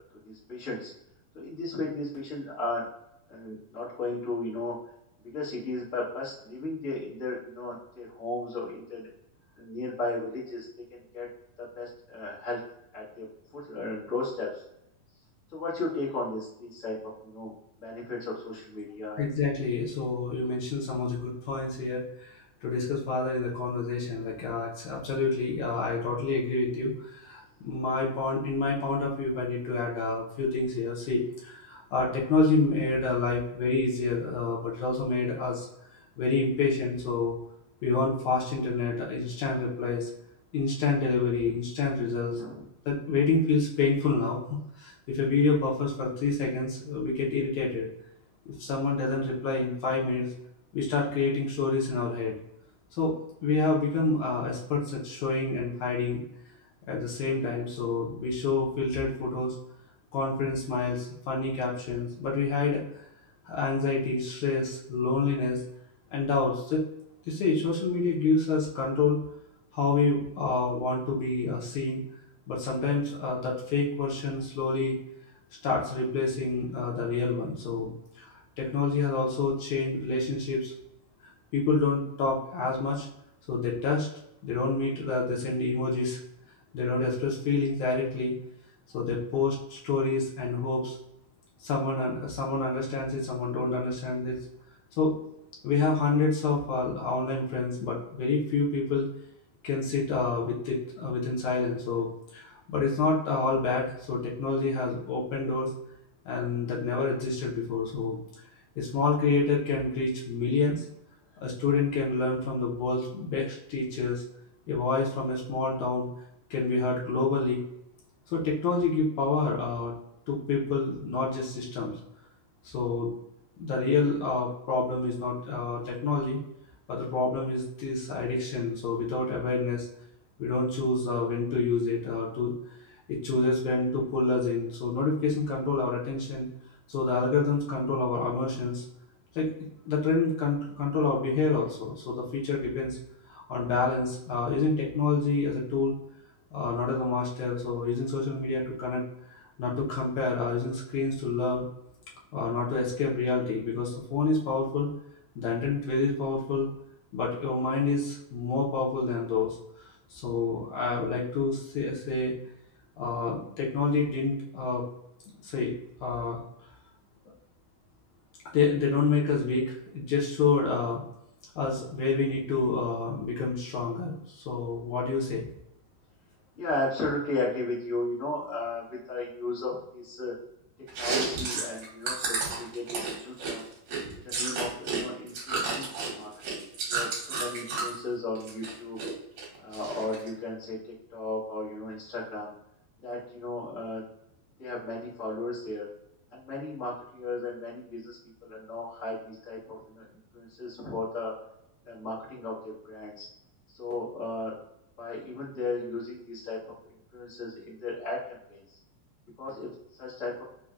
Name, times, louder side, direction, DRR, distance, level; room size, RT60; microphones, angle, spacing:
voice 1, 0.2-0.9 1.3-2.8 3.3-4.8 5.2-9.1 9.6-11.3 11.6-12.6 12.9-14.6 15.5-17.5 17.8-19.2 42.3-42.6 77.8-77.9 176.6-180.3 181.0-183.6 184.2-185.9 186.1-186.6 186.9-189.0 189.6-192.5 193.0-194.0 194.6-195.9 196.3-201.3 201.8-203.3 203.8-204.5 205.0-206.6 206.8-208.2 208.5-208.8 209.4-209.7 210.0-210.3, left 2 dB, 90° left, -8 dB, 0.6 m, -35 dB
voice 2, 19.2-22.3 22.6-35.7 36.2-37.4 37.8-40.1 40.5-42.4 42.9-44.4 44.8-47.9 48.5-50.3 50.7-52.3 53.0-56.2 56.9-59.5 60.1-62.8 63.5-65.6 66.1-66.9 67.3-69.2 69.7-72.0 72.5-75.0 75.6-80.7 81.5-83.1 83.5-84.1 84.4-86.2 86.7-88.3 88.9-91.0 91.6-94.4 95.0-95.2 95.6-99.1 99.6-105.7 106.3-108.2 108.8-110.9 111.4-114.2 114.7-116.1 116.5-117.6 118.3-119.9 120.3-122.0 122.6-123.1 123.6-126.4 126.9-129.9 130.4-132.5 133.1-136.5 136.9-138.8 139.3-139.5 139.9-143.0 143.3-145.9 146.5-149.0 149.3-151.7 152.3-154.9 155.4-156.7 157.1-159.6 160.1-162.3 163.0-164.8 165.4-165.7 166.0-166.4 168.5-171.0 171.6-175.5, left 4 dB, 75° left, -4 dB, 1.9 m, -28 dB
Chewing mastication, 180.9-185.0 185.3-188.0 188.4-189.1 189.4-190.3, right 4 dB, 65° right, 2.2 m, -32 dB
5.6 x 2.2 x 2.4 m, 0.79 s
omnidirectional pair, 3.9 m